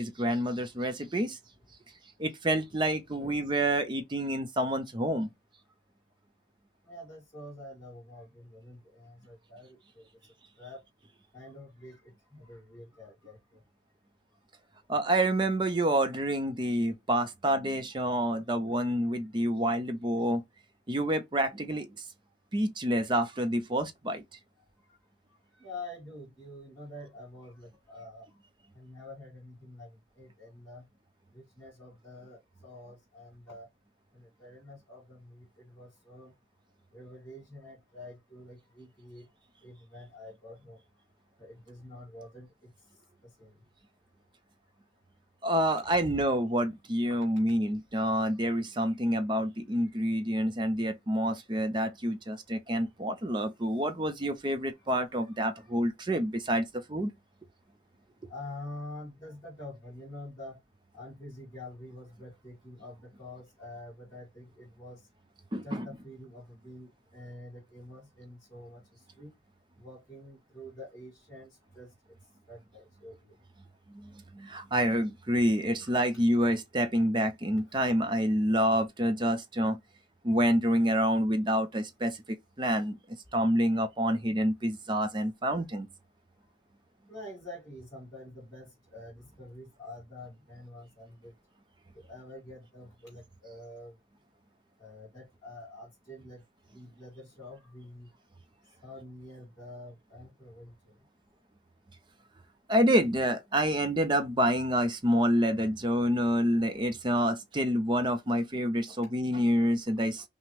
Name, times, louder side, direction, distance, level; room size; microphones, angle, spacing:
voice 1, 0.0-1.4 2.2-5.3 14.9-20.4 20.9-21.9 22.5-24.2 45.4-57.1 65.5-65.9 73.9-79.8 80.2-83.0 83.3-85.9 102.7-110.3, equal, 25° right, 0.5 m, -28 dB
voice 2, 2.8-3.6 6.8-10.1 10.6-10.8 11.3-13.6 25.5-28.3 28.7-30.8 31.3-33.7 34.1-36.3 36.9-39.3 39.6-40.8 41.4-43.5 45.7-46.1 54.6-55.7 58.3-60.6 60.9-65.0 65.6-69.3 69.8-71.9 72.5-73.3 75.8-75.9 83.7-83.8 87.1-91.3 91.9-94.0 94.8-96.4 96.7-98.1 98.8-100.9 106.7-106.9 109.9-110.0, left 1 dB, 15° left, 2.6 m, -47 dB
5.7 x 2.1 x 3.2 m
head